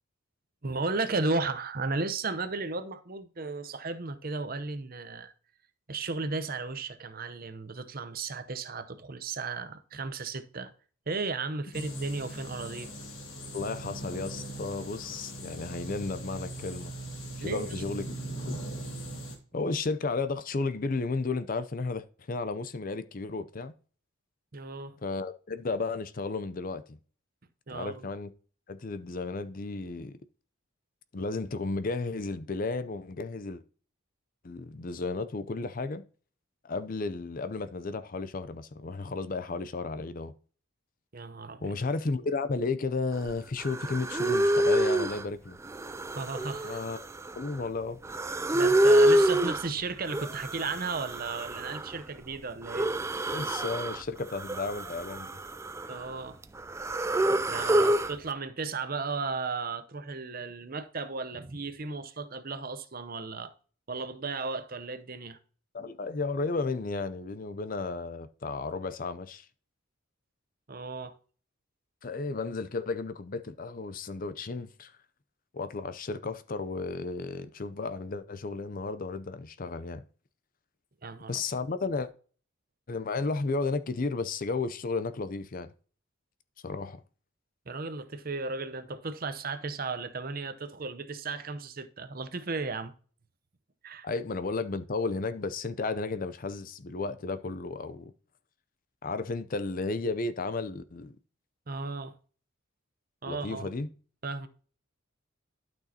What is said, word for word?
بقول لك يا دوحة، أنا لسه مقابل الواد محمود آه، صاحبنا كده، وقال لي إن آه، الشغل دايس على وشك يا معلم. بتطلع من الساعة تسعة تدخل الساعة خمسة ستة. إيه يا عم، فين الدنيا وفين أراضيك؟ والله حصل يا اسطى. بص يعني هيننا بمعنى الكلمة في ضغط ليه؟ شغل كبير. هو الشركة عليها ضغط شغل كبير اليومين دول، انت عارف ان احنا داخلين على موسم العيد الكبير وبتاع. آه. فنبدأ بقى نشتغله من دلوقتي. عارف آه. كمان حتة الديزاينات دي لازم تكون مجهز البلان ومجهز الديزاينات وكل حاجة قبل ال... قبل ما تنزلها بحوالي شهر مثلا، واحنا خلاص بقى حوالي شهر على العيد اهو. يا نهار أبيض. ومش عارف المدير عمل ايه كده. في شغل، في كمية شغل مش طبيعية يعني، الله يبارك له. آه، قانون ولا اه. ده أنت لسه في نفس الشركة اللي كنت حكي لي عنها، ولا ولا نقلت شركة جديدة ولا إيه؟ لسه الشركة بتاعت الدعم والإعلان دي. آه. يعني بتطلع من تسعة بقى تروح ال- المكتب، ولا في في مواصلات قبلها أصلا، ولا ولا بتضيع وقت، ولا إيه الدنيا؟ هي قريبة مني يعني، بيني وبينها بتاع ربع ساعة مشي. اه. فايه بنزل كده اجيب لي كوباية القهوة والسندوتشين واطلع على الشركة افطر ونشوف بقى عندنا شغل ايه النهاردة ونبدأ نشتغل يعني. يا نهار أبيض. بس عامة يعني مع ان الواحد بيقعد هناك كتير، بس جو الشغل هناك لطيف يعني بصراحة. يا راجل لطيف ايه يا راجل؟ ده انت بتطلع الساعة تسعة ولا تمانية، تدخل البيت الساعة خمسة ستة. لطيف ايه يا عم؟ اي ما انا بقول لك بنطول هناك، بس انت قاعد هناك انت مش حاسس بالوقت ده كله، او عارف انت اللي هي بيئة عمل اه. اه. لطيفة اه. دي. فاهم.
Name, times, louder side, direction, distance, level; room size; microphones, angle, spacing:
voice 1, 0.6-5.3 5.9-10.7 11.1-12.9 17.4-17.8 24.5-24.9 27.7-28.1 41.1-41.8 46.1-46.8 48.5-52.9 55.9-56.4 57.5-63.5 63.9-65.4 70.7-71.1 81.0-81.4 87.7-92.9 93.8-94.1 101.7-102.1 103.2-103.7 104.2-104.5, right 3 dB, 45° right, 0.8 m, -35 dB
sound 1, 11.7-19.4, right 1 dB, 70° left, 2.4 m, -40 dB
voice 2, 13.5-16.9 17.4-18.0 18.4-18.6 19.5-23.7 25.0-27.0 27.7-28.3 28.7-30.2 31.1-33.6 34.4-36.0 36.6-40.3 41.6-45.6 46.6-47.0 47.4-48.0 53.3-55.3 65.7-69.5 72.0-75.0 75.5-80.0 81.3-82.1 82.9-85.7 86.6-87.0 94.0-98.1 99.0-101.2 103.3-103.9, left 3 dB, 40° left, 0.5 m, -33 dB
Heavy Breath Wheezing, 43.3-43.4 43.6-45.2 45.6-47.6 48.0-49.7 50.1-52.0 52.6-54.0 54.3-56.1 56.4-58.1, right 1 dB, 15° right, 0.3 m, -27 dB
12.0 x 6.2 x 2.8 m
head